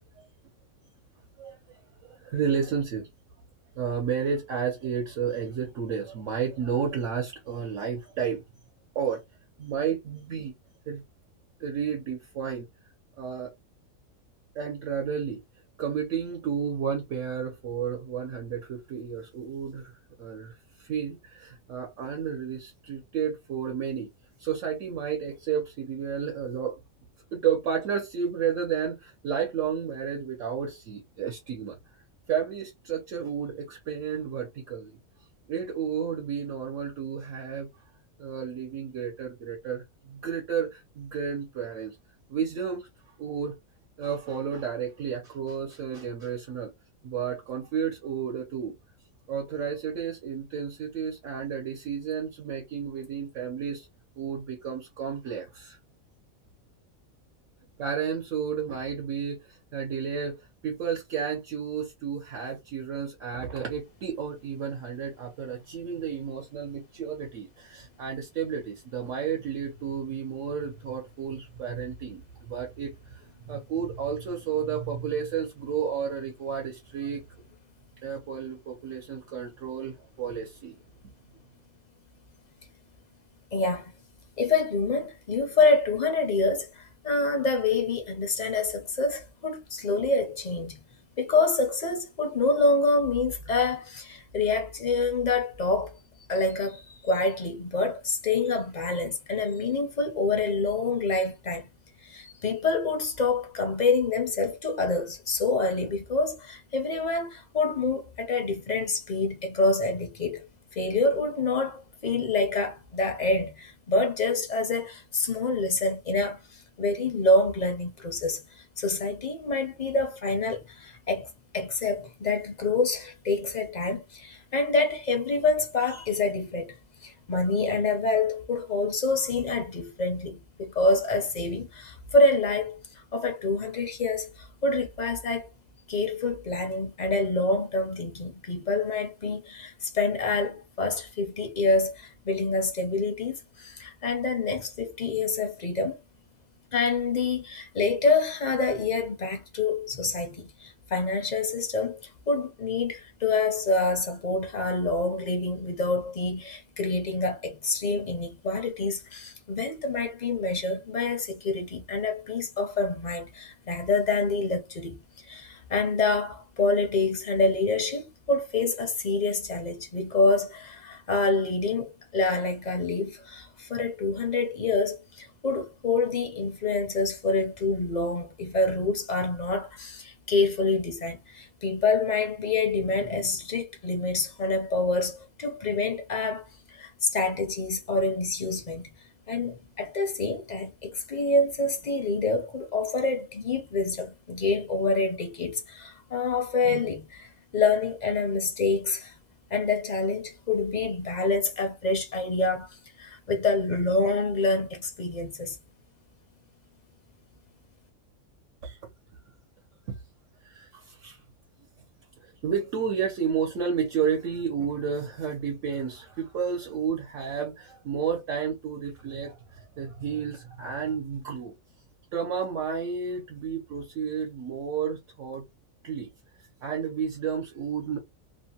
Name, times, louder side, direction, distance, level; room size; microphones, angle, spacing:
voice 1, 1.4-3.1 3.7-8.4 8.9-9.2 9.6-10.6 10.9-11.0 11.6-12.7 13.2-13.5 14.5-15.4 15.8-19.9 20.2-24.1 24.4-26.8 27.3-31.8 32.3-35.0 35.5-37.7 38.2-42.0 42.3-42.9 43.2-43.6 44.0-46.7 47.0-48.7 49.3-53.9 54.2-55.8 57.8-77.2 78.0-80.8 208.6-208.8 209.9-210.0 210.4-211.2 212.2-221.5 222.1-225.4 225.8-226.1 226.6-228.0, right 7 dB, 65° right, 1.0 m, -31 dB
voice 2, 83.5-83.8 84.4-90.8 91.2-95.9 96.3-101.7 102.0-110.5 110.7-121.3 121.5-126.8 127.0-132.8 133.1-135.5 135.9-146.0 146.7-152.0 152.3-188.9 189.3-199.1 199.5-202.7 203.0-205.6, left 3 dB, 45° left, 0.6 m, -27 dB
2.8 x 2.1 x 2.7 m
omnidirectional pair, 1.5 m